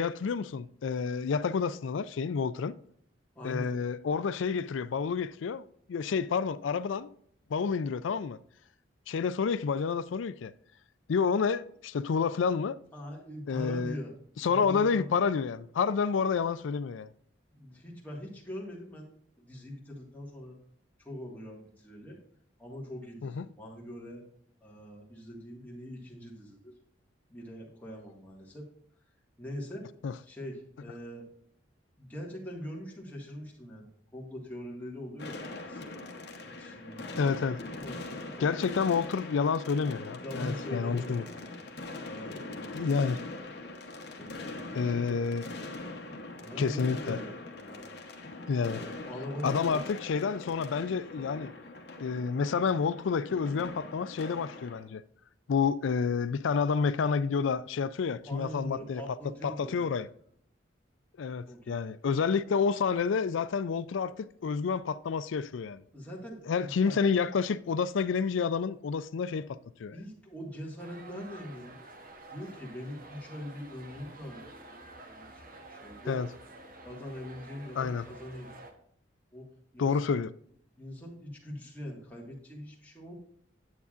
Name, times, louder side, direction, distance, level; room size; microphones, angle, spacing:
voice 1, 0.0-2.7 3.4-5.6 5.9-7.1 7.5-8.4 9.1-10.5 11.1-12.8 13.5-14.0 14.4-17.1 23.2-23.4 30.0-30.1 37.2-37.6 38.4-41.2 42.7-43.2 44.8-45.4 46.6-47.2 48.5-48.8 49.4-51.5 52.0-55.0 55.5-59.0 59.4-60.1 61.2-64.1 64.4-65.8 66.5-70.0 76.1-76.3 77.8-78.1 79.8-80.3, left 5 dB, 85° left, 0.4 m, -29 dB
voice 2, 3.4-3.8 12.9-14.1 14.4-15.2 17.5-19.1 19.4-20.6 21.0-22.2 22.6-24.2 24.6-26.8 27.3-28.7 29.4-29.9 30.2-31.2 32.0-35.8 36.4-38.5 40.2-41.4 42.0-42.8 44.1-45.1 46.4-47.9 48.8-49.8 58.2-59.9 61.5-61.7 65.9-66.9 69.9-71.9 72.3-76.2 76.8-78.5 79.3-79.5 79.7-80.0 80.8-83.1, equal, 10° left, 1.8 m, -42 dB
sound 1, 35.2-54.8, left 2 dB, 60° left, 1.0 m, -42 dB
sound 2, 70.8-78.7, right 2 dB, 45° right, 1.0 m, -50 dB
9.5 x 8.2 x 2.5 m
head